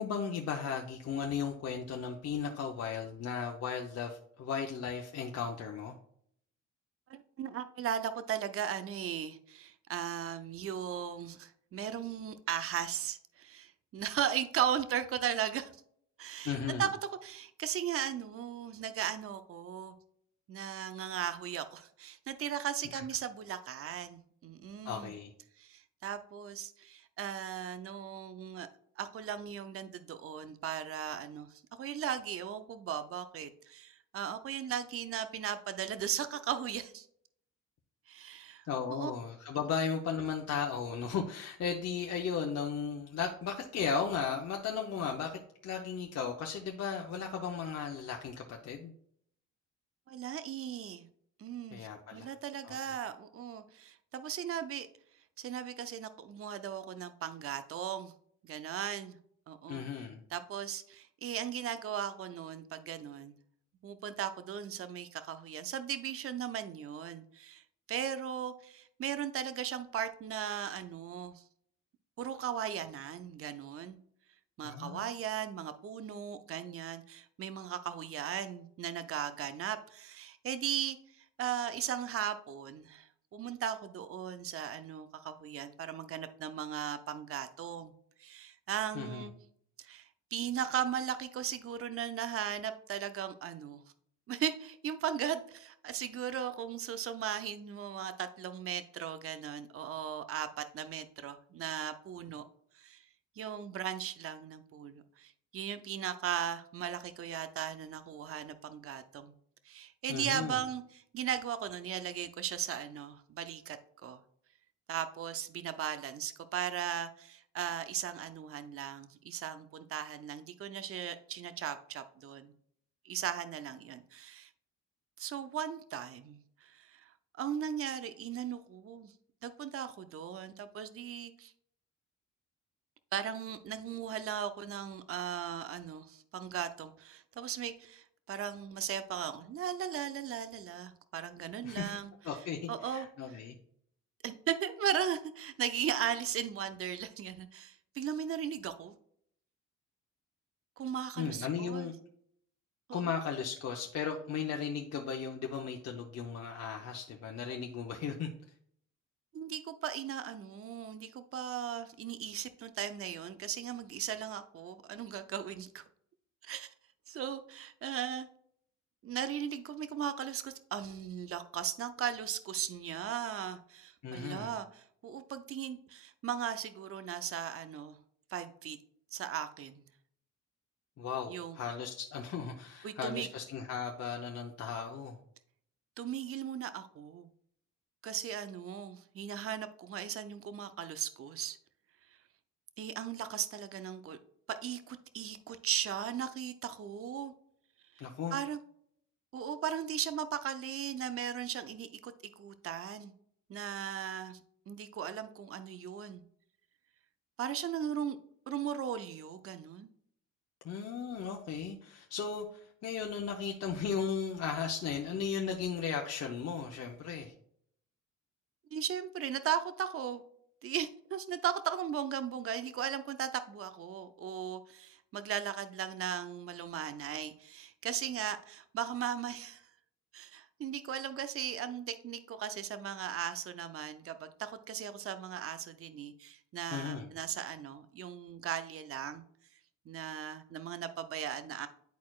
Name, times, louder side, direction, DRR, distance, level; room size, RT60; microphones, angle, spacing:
voice 1, 0.0-5.9 16.4-16.9 22.9-23.0 24.8-25.3 38.7-48.9 51.7-52.3 52.6-52.8 59.7-60.2 74.6-75.0 88.9-89.3 110.1-110.6 141.6-142.0 142.2-143.5 151.2-151.9 152.9-158.3 174.0-174.5 181.0-185.2 198.0-198.4 210.6-217.3 236.7-237.1, left 7 dB, 55° left, 2 dB, 0.8 m, -36 dB
voice 2, 7.1-15.7 16.2-16.9 17.2-19.9 20.5-25.1 25.6-28.7 29.0-37.1 38.1-39.1 50.1-51.1 51.4-54.9 55.4-58.1 58.4-59.2 59.5-60.0 60.3-63.3 63.8-67.6 67.9-71.4 72.2-74.0 74.6-87.9 88.2-89.3 89.8-93.8 94.3-102.4 102.7-103.0 103.4-109.3 109.7-114.2 114.9-122.5 123.0-124.5 125.2-127.1 127.4-129.1 129.4-131.5 133.1-143.4 144.2-148.9 150.8-151.9 152.9-153.1 159.3-165.8 166.4-166.7 167.1-168.3 169.0-178.0 178.3-178.8 179.1-179.8 181.3-181.6 182.8-183.3 186.0-187.3 188.0-191.6 192.8-194.2 194.5-197.3 198.0-198.1 198.3-198.6 199.3-203.1 203.5-204.4 204.7-206.2 207.4-208.2 208.5-209.9 218.7-220.2 220.6-229.6 230.1-239.2 239.9-241.7, right 9 dB, 50° right, 11 dB, 0.6 m, -37 dB
10.5 x 4.2 x 2.3 m, 0.65 s
cardioid pair, 90°, 30 cm